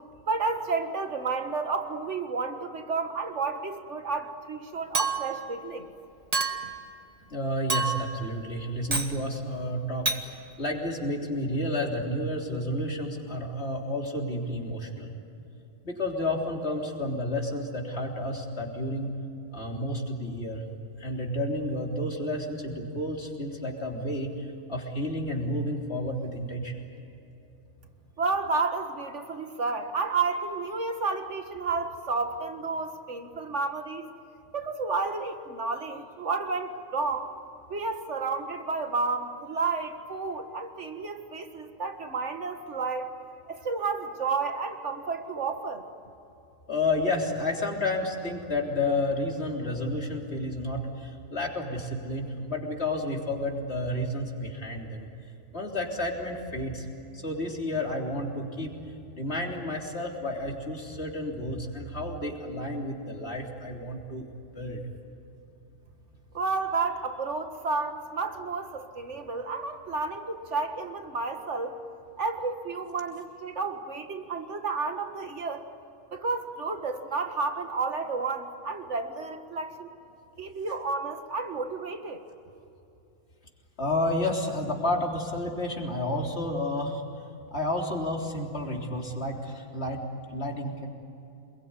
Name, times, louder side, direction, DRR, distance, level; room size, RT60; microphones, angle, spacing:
voice 1, 0.3-5.9 6.6-6.7 28.2-34.1 34.5-37.3 37.7-43.1 43.5-45.8 66.3-71.8 72.2-75.7 76.1-79.9 80.4-82.2, right 4 dB, 65° right, 6 dB, 2.1 m, -31 dB
Chink clink, 4.9-5.5 6.3-6.8 7.7-8.2 8.9-9.2 10.1-10.2, right 3 dB, 30° right, 1.7 m, -28 dB
voice 2, 7.3-15.1 15.8-19.1 19.5-20.6 21.0-26.8 46.7-55.1 55.5-56.9 57.1-58.7 59.2-64.3 64.5-64.8 83.8-87.0 87.5-90.9, left 1 dB, 55° left, 0 dB, 3.8 m, -31 dB
28.0 x 21.5 x 9.7 m, 2.8 s
omnidirectional pair, 1.3 m